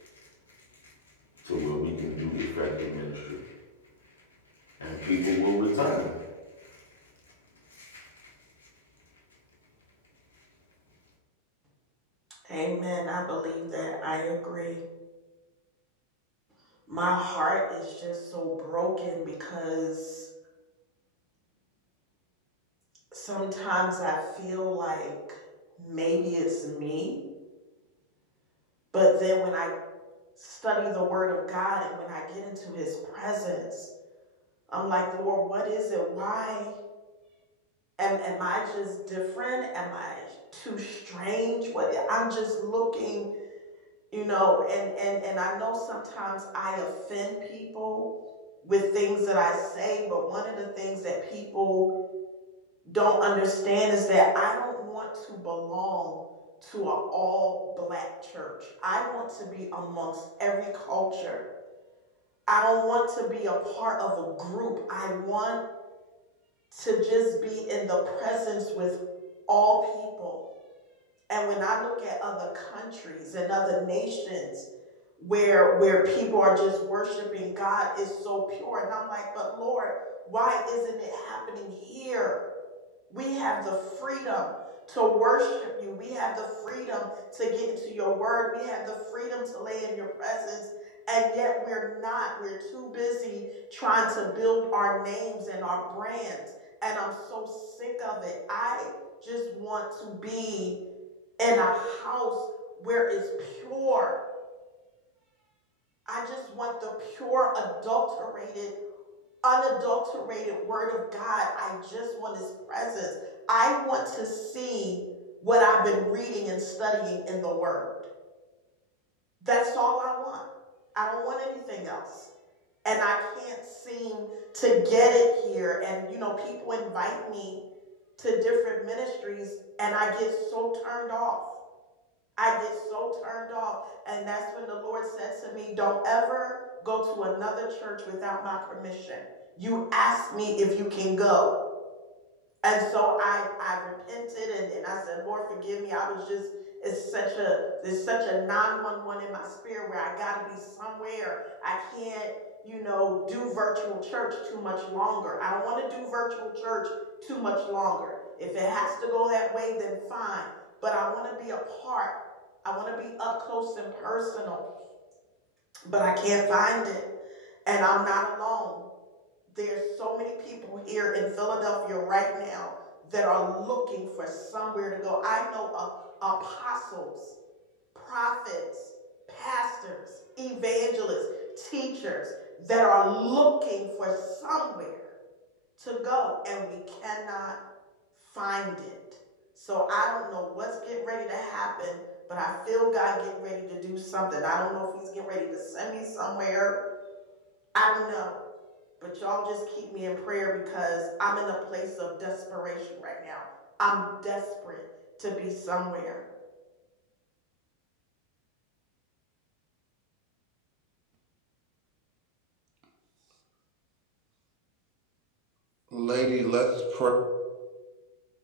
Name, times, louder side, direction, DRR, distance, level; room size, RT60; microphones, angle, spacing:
voice 1, 1.4-3.5 4.8-6.2 6.6-6.8 7.7-8.1, left 2 dB, 75° left, -3 dB, 0.5 m, -30 dB
voice 2, 12.5-14.8 16.9-20.3 23.1-25.1 25.8-27.2 28.9-29.7 30.4-33.9 34.7-36.7 38.0-43.3 44.1-48.0 48.6-51.9 52.8-56.2 56.6-61.4 62.5-65.6 66.7-68.9 69.5-70.4 71.3-74.6 75.2-79.9 80.3-82.4 83.1-84.5 84.9-87.1 87.3-90.6 91.1-93.4 93.7-96.4 96.8-97.5 97.8-98.9 99.2-100.7 101.4-102.4 102.8-104.1 106.1-108.7 109.4-113.1 113.5-115.0 115.4-117.9 119.4-120.4 120.9-122.3 122.8-123.5 123.8-124.2 124.5-127.6 128.2-129.5 129.8-131.4 132.4-133.7 134.0-136.5 136.8-139.2 139.6-141.5 142.6-146.4 146.8-147.6 147.8-151.3 151.6-152.3 152.6-156.8 157.2-158.1 158.4-160.5 160.8-162.1 162.6-164.6 165.8-167.0 167.7-168.8 169.6-172.7 173.1-175.9 176.2-177.1 177.9-178.6 179.3-180.0 180.4-181.2 181.6-182.2 182.6-184.9 185.8-187.5 188.3-188.9 189.6-192.0 192.3-196.7 197.7-198.4 199.0-203.4 203.8-204.8 205.2-206.2, equal, 20° right, -5 dB, 1.0 m, -28 dB
voice 3, 215.9-217.1, right 4 dB, 40° right, 1 dB, 0.5 m, -26 dB
3.1 x 2.1 x 2.6 m, 1.2 s
figure-of-eight pair, 90°, 0 cm